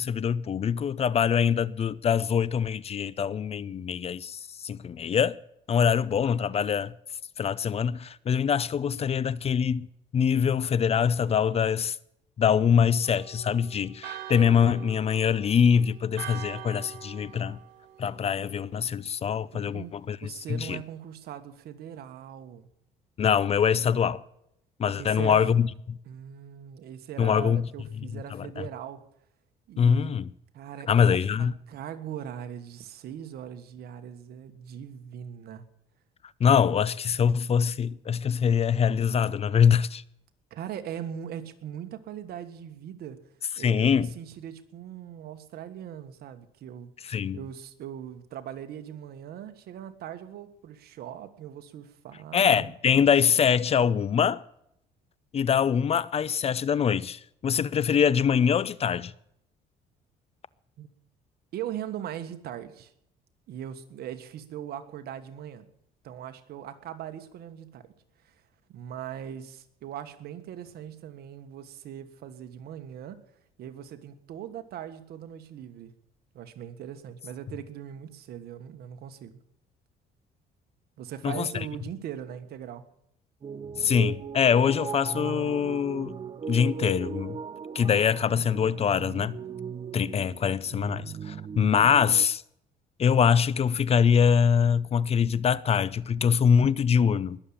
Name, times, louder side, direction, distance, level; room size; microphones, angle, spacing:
voice 1, 0.0-5.4 5.7-6.9 7.4-9.9 10.1-12.0 12.4-17.6 18.0-20.8 23.2-24.2 24.8-26.0 27.2-27.6 28.3-28.5 29.8-30.3 30.9-31.5 36.4-40.0 43.6-44.1 47.0-47.4 52.3-54.4 55.3-59.1 81.2-81.5 83.8-86.2 86.5-87.4 87.7-89.4 89.9-92.4 93.0-97.4, left 7 dB, 35° left, 0.5 m, -24 dB
Church bell, 13.0-18.7, right 12 dB, 85° right, 1.5 m, -44 dB
voice 2, 19.5-19.9 20.2-22.7 25.0-25.5 26.0-29.0 29.7-30.1 30.5-31.1 31.4-35.6 40.5-43.2 43.6-52.7 60.8-60.9 61.5-62.9 63.5-65.7 66.0-67.9 68.2-68.4 68.7-73.2 73.6-75.9 76.3-79.4 81.0-82.9, right 10 dB, 70° right, 1.6 m, -40 dB
sound 1, 83.4-92.3, right 6 dB, 30° right, 0.7 m, -38 dB
20.5 x 7.4 x 8.7 m
cardioid pair, 110°, 17 cm